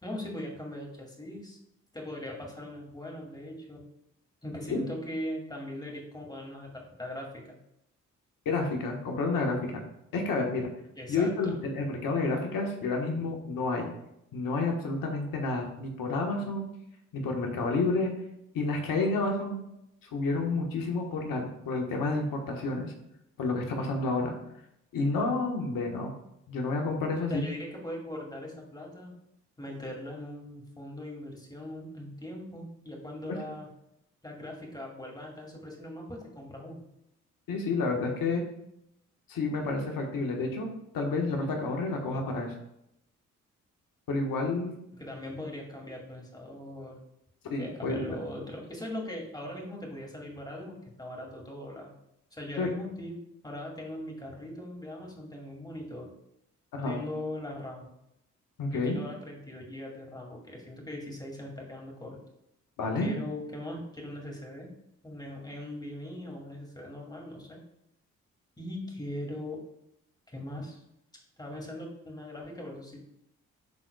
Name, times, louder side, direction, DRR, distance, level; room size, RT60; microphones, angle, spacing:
voice 1, 0.0-1.6 1.9-3.9 4.4-7.6 11.0-11.5 27.3-29.1 29.6-33.7 34.2-36.8 44.9-47.0 47.6-51.9 52.3-56.1 56.8-57.9 58.7-62.2 63.0-64.7 65.0-67.6 68.6-69.6 70.3-70.8 71.4-73.0, left 1 dB, 10° left, 0 dB, 2.5 m, -40 dB
voice 2, 8.4-9.8 10.1-10.7 11.1-13.9 14.3-16.7 17.1-18.1 18.5-19.6 20.1-22.9 23.4-24.3 24.9-26.1 26.5-27.5 37.5-38.4 39.3-42.5 44.1-44.7 47.4-48.0 52.6-52.7 56.7-57.0 58.6-59.0 62.8-63.1, left 3 dB, 70° left, 2 dB, 1.5 m, -30 dB
11.5 x 3.9 x 2.4 m, 0.82 s
hypercardioid pair, 45°, 35 cm